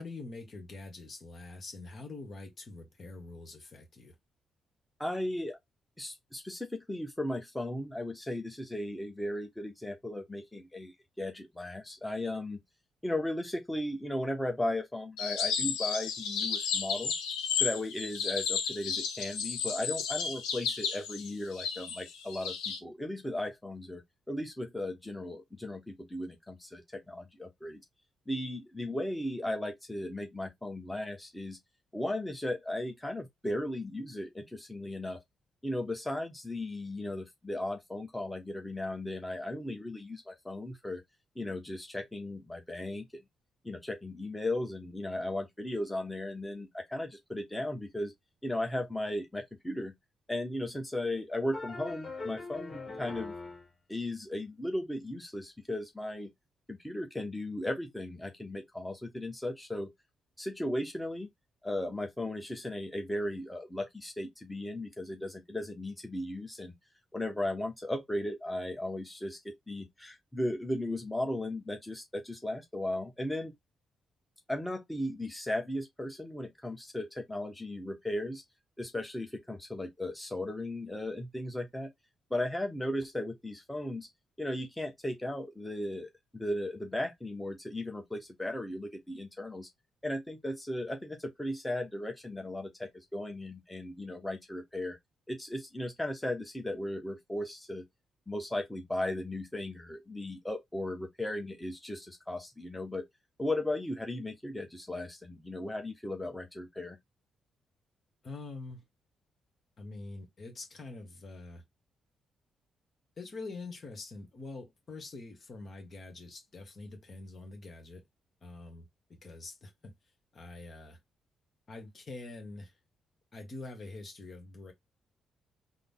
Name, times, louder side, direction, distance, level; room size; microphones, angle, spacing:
voice 1, 0.0-4.2 108.2-108.8 109.8-111.6 113.2-118.0 118.4-118.9 119.2-119.9 120.3-121.0 121.7-122.7 123.3-124.7, left 3 dB, 50° left, 1.3 m, -45 dB
voice 2, 5.0-5.6 6.0-12.6 13.0-17.1 17.5-24.0 24.3-27.8 28.3-31.6 31.9-35.2 35.6-41.0 41.4-43.1 43.6-48.1 48.4-49.9 50.3-53.3 53.9-56.3 56.7-59.9 60.4-61.3 61.6-66.7 67.1-69.4 69.7-73.5 74.5-78.4 78.8-81.9 82.3-84.1 84.4-89.7 90.0-95.0 95.3-97.8 98.3-103.0 103.4-107.0, left 1 dB, 10° left, 1.0 m, -36 dB
sound 1, 15.2-22.8, left 6 dB, 80° left, 0.7 m, -33 dB
sound 2, 51.5-53.7, left 3 dB, 35° left, 2.1 m, -41 dB
3.8 x 2.1 x 3.5 m
hypercardioid pair, 45°, 0 cm